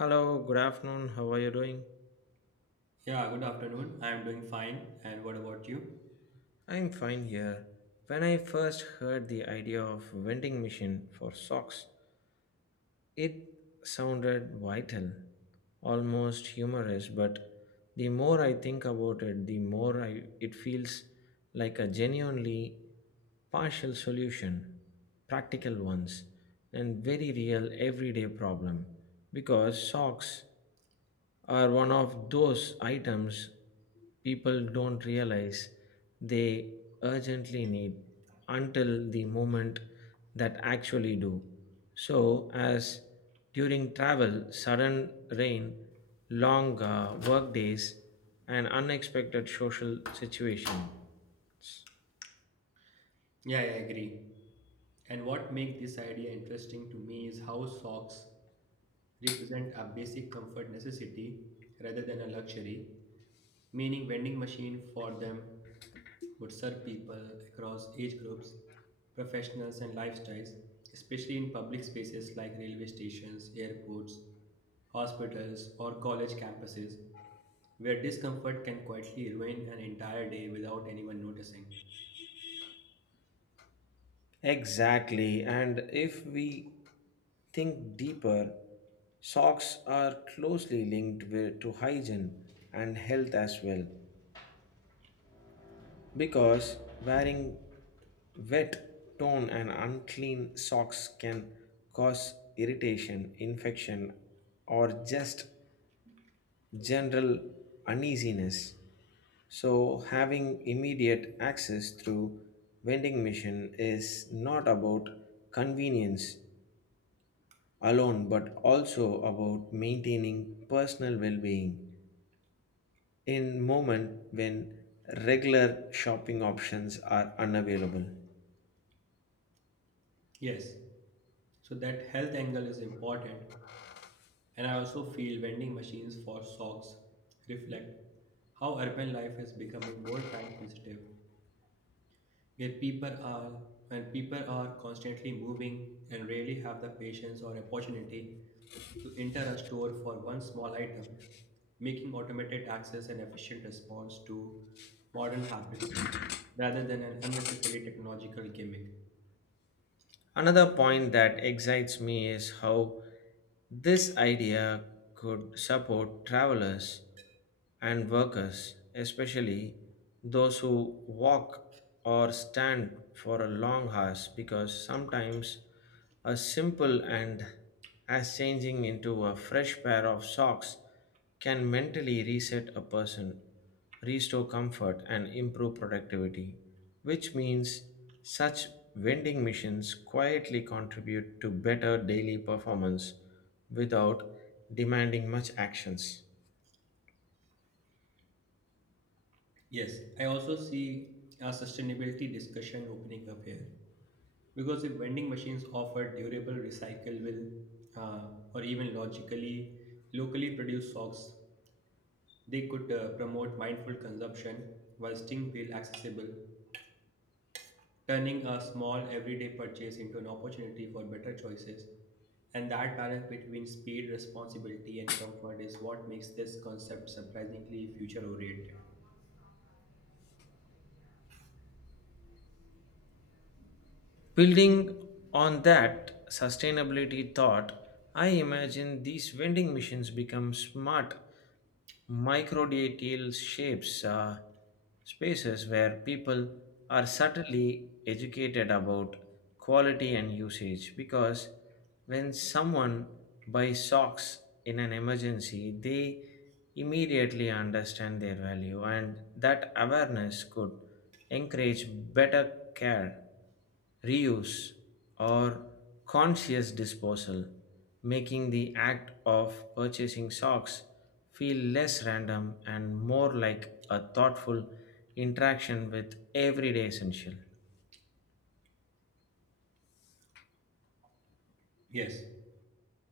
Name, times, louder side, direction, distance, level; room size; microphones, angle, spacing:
voice 1, 0.0-1.8 6.7-7.6 8.1-11.8 13.2-13.4 13.8-15.2 15.8-17.5 18.0-21.0 21.5-22.7 23.5-24.7 25.3-26.2 26.7-28.8 29.3-30.4 31.5-33.5 34.2-35.7 36.2-36.7 37.0-38.0 38.5-39.8 40.3-41.4 42.0-43.0 43.5-45.7 46.3-48.0 48.5-51.0 51.6-51.8 59.3-59.4 65.9-66.3 77.2-77.4 81.7-82.8 84.4-86.6 87.5-88.6 89.2-92.4 92.7-94.0 96.1-97.6 98.4-98.8 99.1-101.5 101.9-102.3 102.6-104.1 104.7-105.4 106.7-107.5 107.9-108.7 109.5-112.4 112.8-115.1 115.5-116.3 117.8-121.8 123.3-124.7 125.1-128.1 133.7-134.1 139.8-140.5 148.7-149.1 155.8-156.4 157.3-157.7 160.4-163.0 163.7-164.8 165.2-167.0 167.8-169.7 170.2-171.5 172.0-175.6 176.2-177.5 178.1-180.7 181.4-183.4 184.0-186.5 187.0-187.8 188.2-193.1 193.7-194.2 194.7-196.2 225.1-225.2 234.4-235.0 235.3-236.0 236.3-237.8 238.1-241.2 242.1-244.4 245.1-246.6 246.9-249.1 249.6-251.5 252.1-253.1 253.5-254.4 254.7-256.2 256.8-260.7 261.3-263.1 264.0-264.7 265.2-265.6 266.1-267.5 268.0-270.8 271.4-274.7 275.2-276.1 276.3-277.4, left 5 dB, 45° left, 0.3 m, -31 dB
voice 2, 3.1-5.9 38.3-38.4 53.4-54.1 55.0-58.2 59.2-61.3 61.8-62.8 63.7-65.5 66.4-68.5 69.2-70.5 70.9-74.2 74.9-77.0 77.8-81.7 106.1-106.2 130.4-130.7 131.7-133.4 134.6-136.9 137.5-137.9 138.6-141.0 142.6-143.6 143.9-148.3 149.0-151.1 151.8-154.5 155.1-155.9 156.6-158.8 199.7-201.0 201.4-203.6 204.6-207.5 207.9-209.7 210.1-211.3 212.5-214.6 215.0-216.3 216.7-216.9 217.5-217.7 218.1-221.8 222.5-228.7 231.3-231.4 281.9-282.2, right 1 dB, 30° right, 1.0 m, -39 dB
sound 1, 46.7-47.9 48.3-48.8 50.1-51.2 51.5-51.6 51.9-52.0 52.2-52.3, left 4 dB, 65° left, 1.0 m, -44 dB
Rain, 91.9-101.0, equal, 20° left, 2.0 m, -54 dB
sound 2, 226.8-238.3, equal, 85° left, 3.1 m, -60 dB
18.5 x 6.9 x 2.7 m
head